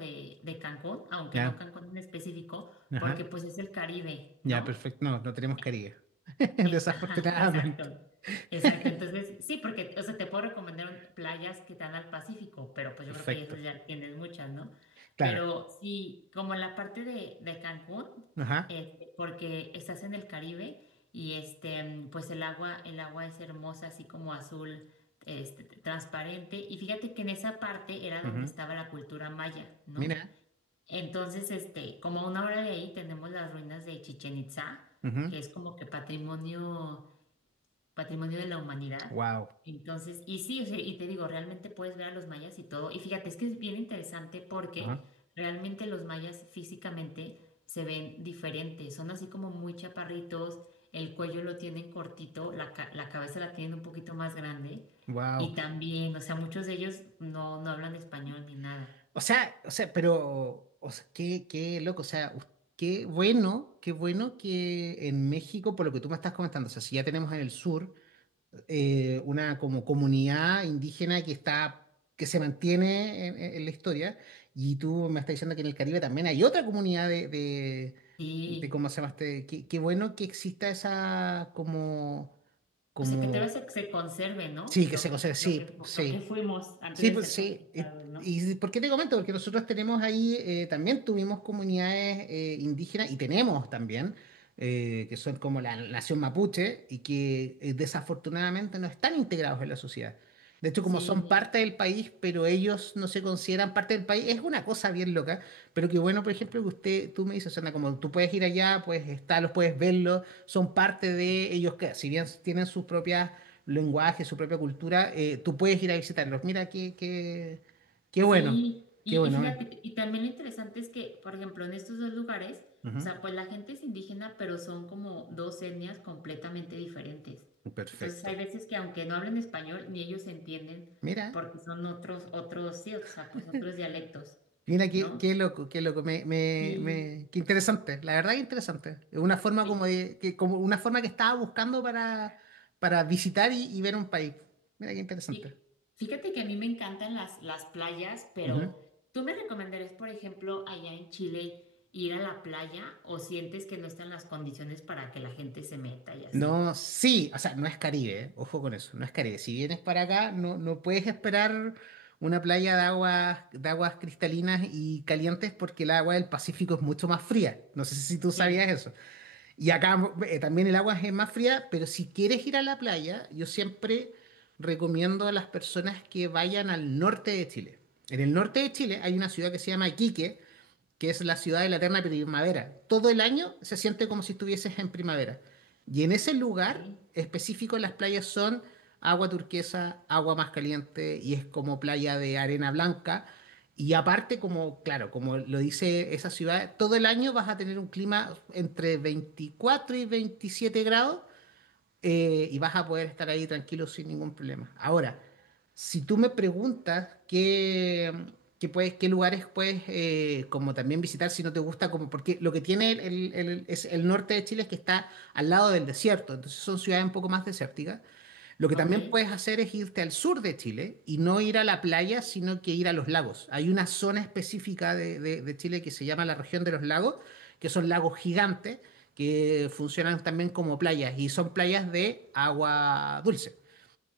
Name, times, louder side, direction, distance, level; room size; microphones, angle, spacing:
voice 1, 0.0-4.7 5.6-5.7 6.6-8.0 8.5-18.1 18.7-18.8 19.2-20.8 21.1-24.8 25.3-30.1 30.9-34.8 35.3-37.0 38.0-39.1 39.7-44.9 45.4-47.4 47.7-50.6 50.9-54.8 55.4-58.9 78.2-78.7 83.0-87.5 87.8-88.3 100.9-101.4 118.3-118.7 119.1-122.6 123.0-127.4 128.0-130.9 131.3-134.3 134.9-135.2 136.6-137.0 139.6-139.7 145.3-145.4 146.0-148.7 149.1-151.6 151.9-156.5 168.4-168.6 186.7-187.0 218.7-219.1, left 2 dB, 75° left, 1.9 m, -38 dB
voice 2, 4.4-4.8 5.0-5.9 6.4-7.7 8.2-8.9 13.3-13.4 15.2-15.4 18.4-18.7 28.2-28.5 30.0-30.3 35.0-35.4 39.1-39.4 44.8-45.0 55.1-55.5 59.2-62.4 62.8-67.9 68.7-71.8 72.2-77.9 78.5-82.3 83.0-83.5 84.7-86.2 87.0-87.9 88.2-94.2 94.6-100.1 100.6-113.4 113.7-117.6 118.1-118.6 119.1-119.6 122.8-123.1 127.8-128.1 131.0-131.4 133.5-133.7 134.7-142.3 142.8-144.3 144.8-145.5 148.5-148.7 156.3-174.1 174.6-177.7 178.1-180.4 181.0-185.4 185.9-186.8 187.2-188.6 189.0-193.4 193.8-201.2 202.0-205.2 205.8-208.3 208.6-228.8 229.2-233.5, right 5 dB, 45° right, 0.4 m, -29 dB
23.5 x 10.5 x 3.0 m
head